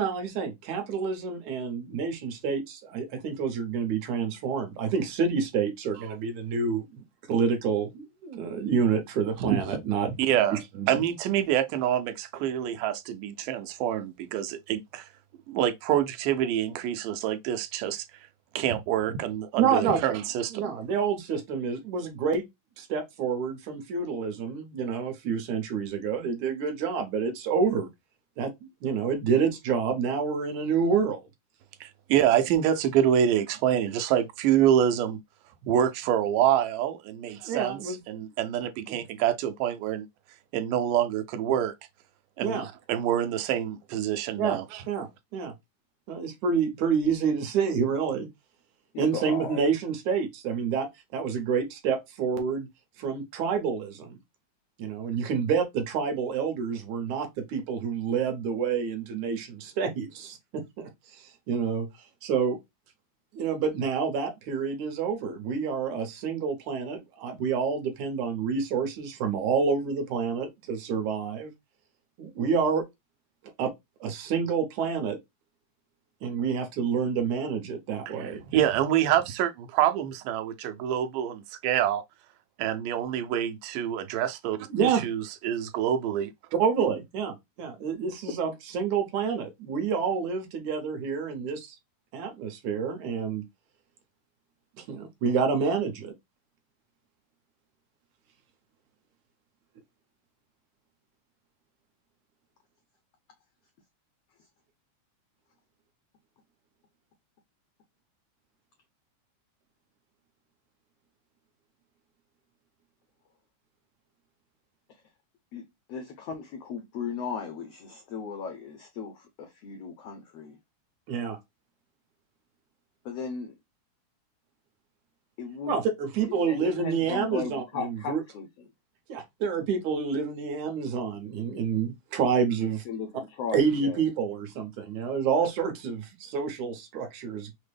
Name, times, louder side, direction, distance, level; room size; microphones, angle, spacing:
voice 1, 0.0-10.1 10.5-10.9 19.6-20.0 20.5-22.4 22.8-27.9 28.4-31.2 37.4-38.0 38.9-39.0 42.4-42.7 44.4-44.6 44.9-45.5 46.1-48.3 49.0-50.9 51.1-52.7 53.0-54.2 54.8-60.9 61.2-61.9 62.2-62.6 63.3-71.5 72.2-72.8 73.6-73.7 74.0-75.2 76.2-78.4 84.7-85.0 86.5-91.8 92.1-93.4 94.8-96.1 121.1-121.4 125.7-128.2 129.1-132.8 133.1-133.2 133.5-137.5, right 6 dB, 70° right, 2.2 m, -28 dB
voice 2, 10.2-10.6 10.9-15.1 15.5-18.0 18.6-20.7 31.8-35.2 35.6-40.1 40.5-41.7 42.4-44.8 78.2-82.0 82.6-86.3, right 10 dB, 85° right, 2.2 m, -26 dB
voice 3, 48.9-49.6 115.5-115.6 115.9-119.1 119.4-120.6 123.0-123.5 125.4-125.8 126.4-128.5 132.9-134.0, left 6 dB, 85° left, 1.4 m, -36 dB
6.1 x 2.1 x 3.3 m
omnidirectional pair, 3.7 m